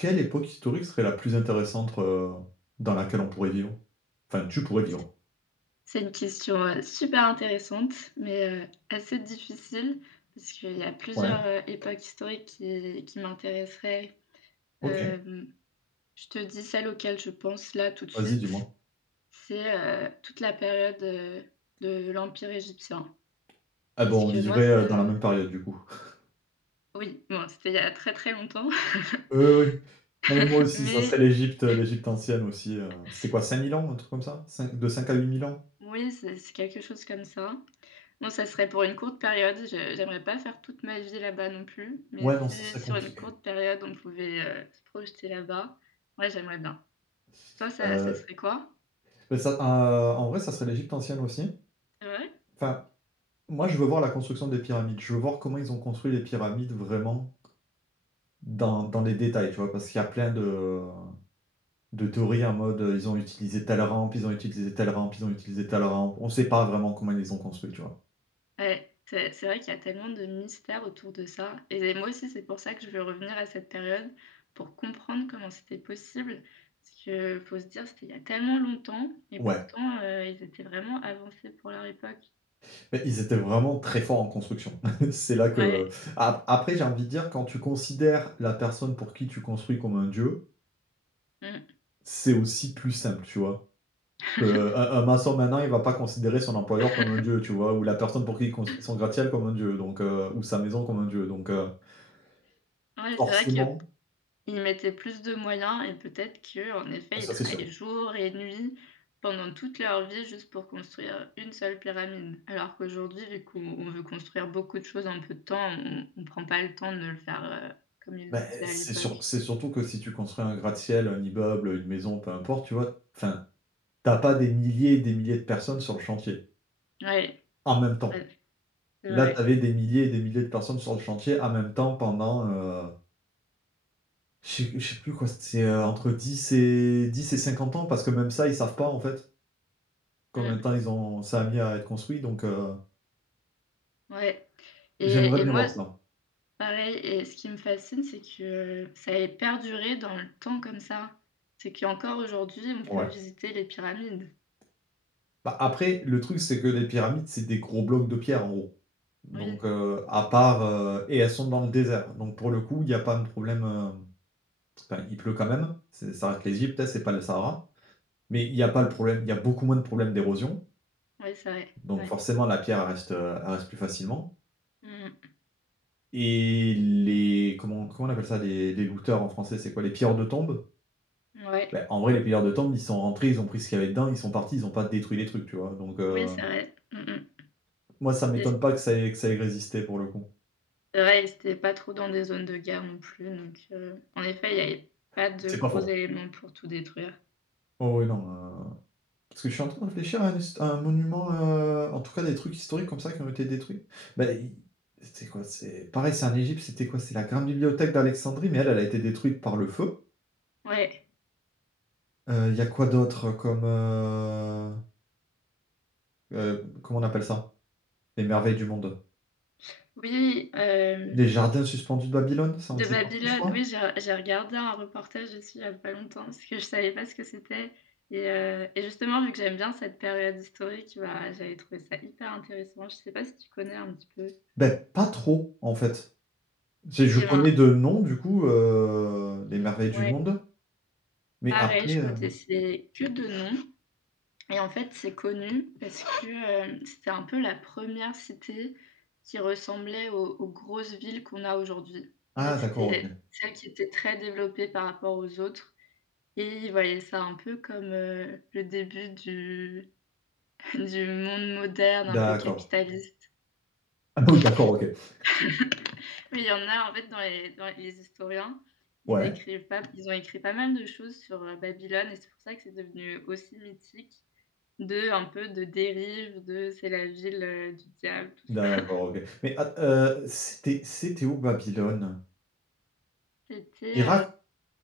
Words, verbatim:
Quelle époque historique serait la plus intéressante, heu, dans laquelle on pourrait vivre? Enfin, tu pourrais vivre. C'est une question, heu, super intéressante, mais heu, assez difficile parce qu'il y a Ouais, plusieurs, heu, époques historiques qui qui m'intéresseraient. OK. Hem, je te dis celle auquel je pense là tout de Vas-y, suite, dis-moi. c'est, heu, toute la période, heu, de l'Empire égyptien. Ah Parce bon, on que moi vivrait, heu, dans la ça même période, du coup. oui, bon, c'était il y a très, très longtemps, Oui, oui, oui. Non, mais moi aussi, ça serait mais l'Égypte, heu, l'Égypte ancienne aussi, heu, c'était quoi cinq mille ans, un truc comme ça? Cinq de cinq à huit mille ans? oui, c'est c'est quelque chose comme ça. Bon, ça serait pour une courte période, je j'aimerais pas faire toute ma vie là-bas non plus, mais Ouais, non, ça si serait sur une compliqué. courte période, on pouvait, heu, se projeter là-bas, ouais, j'aimerais bien. Toi, ça ça Heu, serait quoi? bah, ça, heu, en vrai, ça serait l'Égypte ancienne aussi. C'est vrai? Enfin, moi, je veux voir la construction des pyramides. Je veux voir comment ils ont construit les pyramides vraiment dans dans les détails, tu vois? Parce qu'il y a plein de De théories en mode, heu, ils ont utilisé telle rampe, ils ont utilisé telle rampe, ils ont utilisé telle rampe. On sait pas vraiment comment ils les ont construits, tu vois? Ouais, c'est c'est vrai qu'il y a tellement de mystères autour de ça et moi aussi, c'est pour ça que je veux revenir à cette période, pour comprendre comment c'était possible. Parce que faut se dire, c'était il y a tellement longtemps et Ouais, pourtant, heu, ils étaient vraiment avancés pour leur époque. mais ils étaient vraiment très forts en construction. C'est là que Ouais, ap après, j'ai envie de dire, quand tu considères la personne pour qui tu construis comme un dieu, mmh. c'est aussi plus simple, tu vois? Heu, un un maçon maintenant, il va pas considérer son employeur comme un dieu, tu vois? Ou la personne pour qui il construit son gratte-ciel comme un dieu, donc heu, ou sa maison comme un dieu, donc heu, Ouais, c'est vrai qu'ils forcément, mettaient plus de moyens et peut-être qu'en effet, ils ça c'est sûr. travaillaient jour et nuit pendant toute leur vie juste pour construire une seule pyramide. Alors qu'aujourd'hui, vu qu'on on veut construire beaucoup de choses en peu de temps, on on prend pas le temps de le faire, heu, comme ils le Beh, faisaient à c'est sur l'époque. c'est surtout que si tu construis un gratte-ciel, un immeuble, une maison, peu importe, tu vois? Enfin, tu pas des milliers et des milliers de personnes sur le chantier, Ouais, en même temps. ouais, c'est Là, tu vrai. avais des milliers et des milliers de personnes sur le chantier en même temps pendant, heu, je sais je sais plus quoi, c'est, heu, entre dix et dix et cinquante ans parce que même ça, ils savent pas, en fait, combien de Mmh, temps ils ont ça a mis à être construit, donc heu, ouais et j'aimerais et bien moi voir ça. pareil et ce qui me fascine, c'est que ça ait perduré dans le temps comme ça. C'est qu'encore aujourd'hui, on peut Ouais. visiter les pyramides. Bah, après, le truc, c'est que les pyramides, c'est des gros blocs de pierre, en gros. Donc, Oui. heu, à part, heu et elles sont dans le désert. Donc pour le coup, il y a pas de problème, heu, enfin, il pleut quand même, c'est ça reste l'Égypte, hein, c'est pas le Sahara. Mais il y a pas le problème il y a beaucoup moins de problèmes d'érosion. Oui, c'est vrai, Donc ouais. forcément, la pierre, elle reste, heu, elle reste plus facilement. Mmh. Et les comment comment on appelle ça? Les les looters en français, c'est quoi? Les pilleurs de tombes? Ouais. Bah, en vrai, les pilleurs de tombes, ils sont rentrés, ils ont pris ce qu'il y avait dedans, ils sont partis, ils ont pas détruit les trucs, tu vois? Donc, Oui, heu, c'est vrai. Mmh mh. moi, ça Et m'étonne pas que ça ait que ça ait résisté pour le coup. c'est vrai, ils étaient pas trop dans des zones de guerre non plus, donc heu, en effet, il y avait pas de C'est pas gros faux. éléments pour tout détruire. Oh oui, non, heu, parce que je suis en train de réfléchir à un hist à un monument, heu, en tout cas des trucs historiques comme ça qui ont été détruits. Bah, i c'était quoi? C'est pareil, c'est en Égypte, c'était quoi? C'est la grande bibliothèque d'Alexandrie, mais elle, elle a été détruite par le feu. Ouais. Heu, il y a quoi d'autre comme, heu heu, comment on appelle ça? Les merveilles du monde? Oui, hem, Les jardins suspendus de Babylone, ça en de faisait partie, je Babylone, crois? oui, j'ai j'ai regardé un reportage dessus il y a pas longtemps parce que je savais pas ce que c'était et heu et justement, vu que j'aime bien cette période historique, bah, j'avais trouvé ça hyper intéressant. Je sais pas si tu connais un petit peu? Beh, pas trop, en fait. C'est je OK, connais ben, de nom, du coup, heu, les merveilles du ouais, monde, mais pareil, après, je heu connaissais que de nom. Et en fait, c'est connu parce que, hem, c'était un peu la première cité qui ressemblait aux aux grosses villes qu'on a aujourd'hui. En fait, ah d'accord, OK. c'était celle qui était très développée par rapport aux autres et ils voyaient ça un peu comme, heu, le début du du monde moderne, un peu D'accord. capitaliste. Ah oui, d'accord, OK. Oui, il y en a en fait dans les dans les historiens, ils Ouais. écrivent pas ils ont écrit pas mal de choses sur, heu, Babylone et c'est pour ça que c'est devenu aussi mythique. De un peu de dérive, de c'est la ville, heu, du diable, tout ça. D'accord, OK. Mais at heu, c'était c'était où Babylone? C'était, heu, Irak?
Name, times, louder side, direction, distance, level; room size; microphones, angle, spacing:
voice 1, 0.0-2.4 2.8-3.7 4.3-5.0 11.2-11.4 14.8-15.1 18.1-18.6 24.0-26.1 29.3-29.9 30.3-35.6 42.2-43.0 47.8-48.1 49.3-51.5 52.6-52.8 53.5-57.3 58.5-61.1 61.9-67.9 79.4-79.6 82.6-90.3 92.1-93.6 94.4-102.0 103.2-103.8 107.2-107.5 118.3-122.9 123.2-123.4 124.0-126.4 127.7-128.1 129.1-132.9 134.4-139.1 140.3-142.8 145.1-145.8 152.9-153.1 155.4-158.6 159.3-164.0 164.9-165.7 166.0-167.6 168.3-170.6 171.8-174.2 176.1-180.6 181.7-186.4 188.0-190.2 195.5-195.7 197.8-198.7 199.3-204.5 205.1-209.9 212.3-214.8 216.3-216.6 216.8-217.4 218.2-218.9 221.1-222.8 223.4-223.5 234.6-236.0 236.8-240.4 241.4-242.1 252.4-252.9 262.1-262.6 264.2-265.1 269.1-269.3 278.5-279.1 279.4-282.1 283.9-284.3, equal, 10° left, 1.1 m, -26 dB
voice 2, 5.9-14.1 14.8-15.5 16.2-18.6 19.3-21.5 21.8-23.1 24.0-25.1 26.9-29.6 30.2-31.2 31.7-31.8 33.1-33.3 35.8-44.7 44.9-45.7 46.2-46.8 47.6-48.7 52.0-52.4 68.6-76.6 77.0-79.4 79.7-82.2 85.5-85.8 91.4-91.7 94.2-94.6 96.8-97.3 98.7-98.8 103.0-103.7 104.5-109.0 109.2-117.8 118.1-119.2 127.0-127.4 128.1-128.3 129.0-129.4 140.4-140.6 144.1-145.7 146.6-151.1 151.6-154.3 159.3-159.6 171.2-172.1 174.8-175.2 181.3-181.7 186.1-187.3 188.4-188.5 190.9-194.8 195.2-197.2 210.6-211.0 219.6-221.2 222.7-227.7 228.1-234.4 237.1-237.5 239.9-240.1 241.5-243.7 244.5-248.9 249.3-252.1 252.4-253.1 253.3-255.6 256.4-259.9 260.6-263.1 264.3-264.5 265.2-268.6 269.1-272.2 272.5-274.1 274.8-278.3 278.6-279.0 283.5-284.2, left 7 dB, 75° left, 0.4 m, -32 dB
9.2 x 3.5 x 2.9 m
head